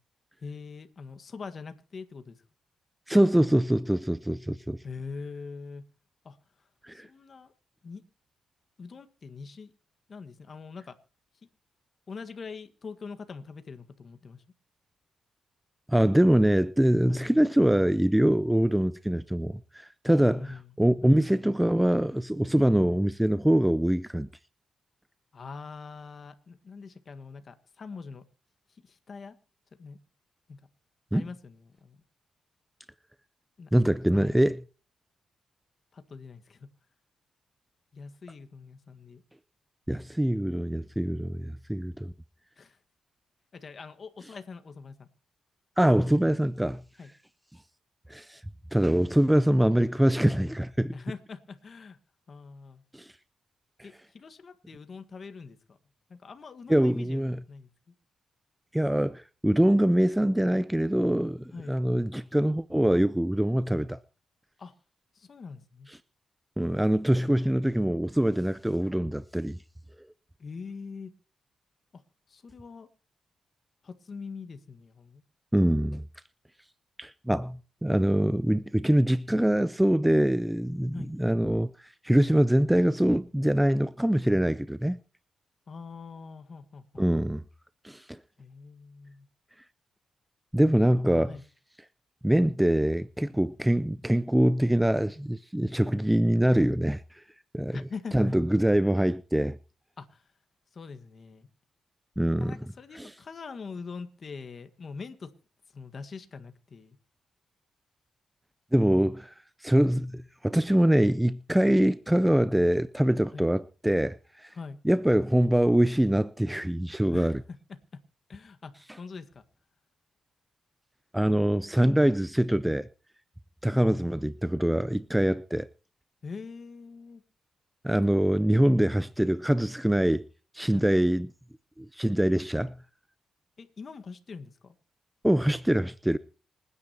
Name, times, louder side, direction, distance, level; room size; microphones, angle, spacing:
voice 1, 0.4-2.4 4.8-5.8 6.2-6.4 6.9-7.5 7.8-8.0 8.8-9.7 10.1-11.0 12.1-14.4 17.1-17.3 20.1-20.7 21.0-21.1 25.3-28.2 28.7-29.4 29.8-30.0 30.5-30.6 31.1-32.0 33.6-33.7 34.1-34.4 35.9-36.7 37.9-39.2 42.6-42.8 43.5-45.1 47.0-47.1 50.9-52.0 52.3-52.8 53.8-55.8 56.1-57.7 61.5-61.8 64.6-64.7 65.1-65.9 70.4-71.1 71.9-72.0 72.3-72.9 73.8-75.2 75.8-76.0 80.9-81.1 85.7-87.0 88.4-89.3 91.0-91.4 97.7-98.2 100.0-100.3 100.7-101.5 102.4-105.3 105.7-107.0 113.3-113.5 114.5-114.8 117.1-117.4 118.3-119.4 121.2-121.3 123.8-124.1 126.2-127.2 130.7-130.9 133.6-134.8, left 5 dB, 50° left, 1.7 m, -43 dB
voice 2, 3.1-4.8 6.8-7.1 15.9-24.3 31.1-31.2 33.7-34.6 39.9-42.1 45.8-46.8 48.1-48.4 48.7-51.0 52.9-53.1 56.7-57.4 58.7-64.0 66.6-69.6 75.5-76.0 77.0-85.0 87.0-87.4 87.8-88.2 90.5-91.3 92.2-97.2 97.5-97.8 98.1-99.6 102.2-102.6 102.9-103.1 108.7-109.3 109.6-114.5 114.8-117.4 121.1-122.9 123.6-125.7 127.8-130.3 130.5-131.3 131.8-132.8 135.2-136.2, right 1 dB, 5° right, 0.5 m, -24 dB
26.5 x 9.8 x 2.9 m
cardioid pair, 85°, 0 cm